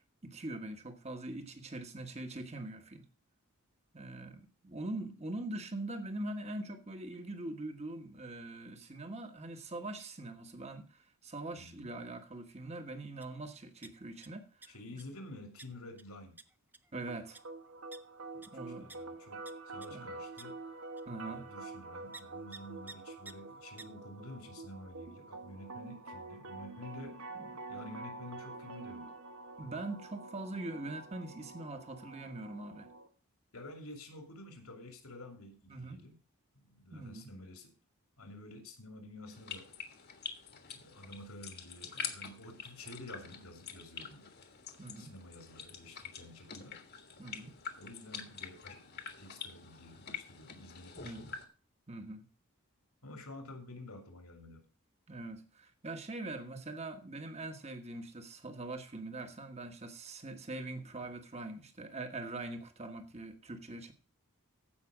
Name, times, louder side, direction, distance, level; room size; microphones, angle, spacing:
voice 1, 0.2-3.1 3.9-14.7 16.9-17.4 18.5-18.9 19.9-20.1 21.1-21.4 27.4-27.5 29.6-32.9 35.7-36.0 36.9-37.3 44.8-45.1 47.2-47.6 50.9-51.3 51.9-52.3 55.1-63.9, right 2 dB, 30° right, 1.3 m, -43 dB
voice 2, 11.6-12.0 14.7-16.4 18.3-20.6 21.2-27.2 27.7-29.1 29.6-29.7 33.5-36.2 36.7-37.7 38.2-39.8 40.7-44.3 44.9-46.8 47.8-51.4 53.0-54.6, left 1 dB, 75° left, 2.6 m, -50 dB
sound 1, 13.2-13.4 13.6-14.3 14.6-15.0 15.6-15.7 16.0-16.1 16.4-16.5 16.7-16.9 17.3-17.4 17.9-18.0 18.4-18.5 18.9-19.0 19.4-19.5 19.8-19.9 20.4-20.5 21.0-21.1 22.1-22.2 22.5-22.6 22.9-23.0 23.2-23.3 23.8-23.9, right 3 dB, 10° right, 0.4 m, -49 dB
sound 2, 17.1-33.1, right 3 dB, 75° right, 1.3 m, -47 dB
sound 3, 39.3-51.4, left 6 dB, 45° left, 1.4 m, -46 dB
15.0 x 5.7 x 4.9 m
head